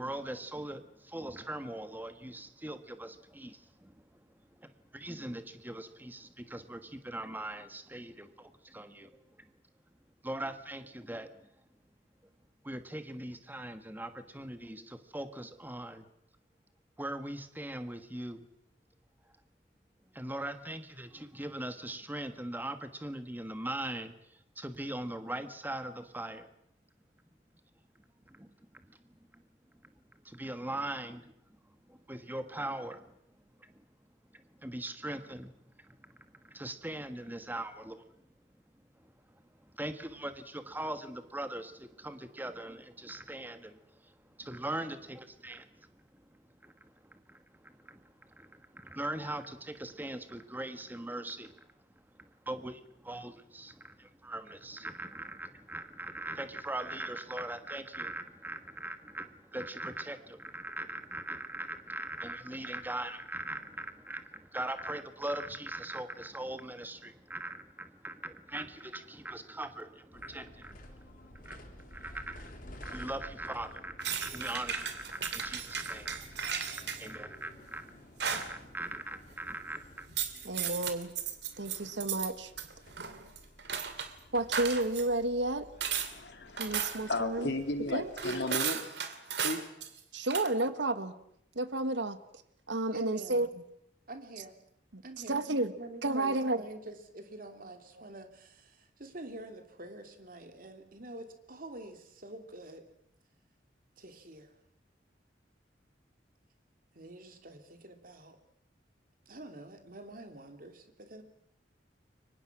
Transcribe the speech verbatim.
world that's so full of turmoil, Lord, you still give us peace. And the reason that you give us peace is because we're keeping our minds stayed and focused on you. Lord, I thank you that we are taking these times and opportunities to focus on where we stand with you. And Lord, I thank you that you've given us the strength and the opportunity and the mind to be on the right side of the fire, to be aligned with your power and be strengthened to stand in this hour, Lord. Thank you, Lord, that you're causing the brothers to come together and, and to stand and to learn to take a stance. Learn how to take a stance with grace and mercy, but with boldness and firmness. Thank you for our leaders, Lord. I thank you that you protect them and you lead and guide them. God, I pray the blood of Jesus over this whole ministry. Thank you that you keep us covered and protected. We love you, Father. We honor you. In Jesus' name, amen. Amen. Thank you so much. Joaquin, are you ready yet? Need some more time? Uh, can you give me like ten more minutes, please? Sure, no problem. No problem at all. Um, and then say... I'm here. I'm Stephanie, here. go right ahead. Just, if you don't mind, just want to, just been hearing the prayers tonight, and you know, it's always so good to hear. And then you just start thinking about, I don't know, my mind wanders, but then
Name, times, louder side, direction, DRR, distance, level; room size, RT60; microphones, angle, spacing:
voice 1, 0.0-4.2 4.6-9.5 10.2-11.5 12.6-16.1 17.0-18.5 20.1-26.5 28.3-29.4 29.8-29.9 30.2-31.3 31.9-33.1 33.6-33.8 34.3-38.1 38.9-51.8 52.1-80.1, right 1 dB, 10° right, 9 dB, 1.5 m, -41 dB
sound 1, 70.1-88.6, left 1 dB, 50° left, 3.2 m, -53 dB
washing dishes JA, 74.0-77.0 78.2-78.5 80.1-82.3 82.6-84.1 84.5-85.1 85.8-86.1 86.6-87.2 88.2-90.0 90.3-90.5, right 8 dB, 70° right, 2.6 m, -35 dB
voice 2, 80.4-81.1 81.6-82.5 84.3-85.7 86.6-87.5 87.9-88.1 90.1-91.1 91.5-92.2 92.7-93.5 94.9-95.0 95.3-95.7 96.0-96.6, right 2 dB, 85° right, 11 dB, 1.7 m, -31 dB
voice 3, 86.0-89.0 89.4-89.6, left 2 dB, 70° left, 7 dB, 2.8 m, -35 dB
voice 4, 92.9-93.5 94.1-94.6 95.0-95.4 95.8-102.8 104.0-104.5 106.9-108.4 109.3-111.2, right 1 dB, 50° right, 6 dB, 3.1 m, -47 dB
30.0 x 24.0 x 6.1 m, 0.73 s
head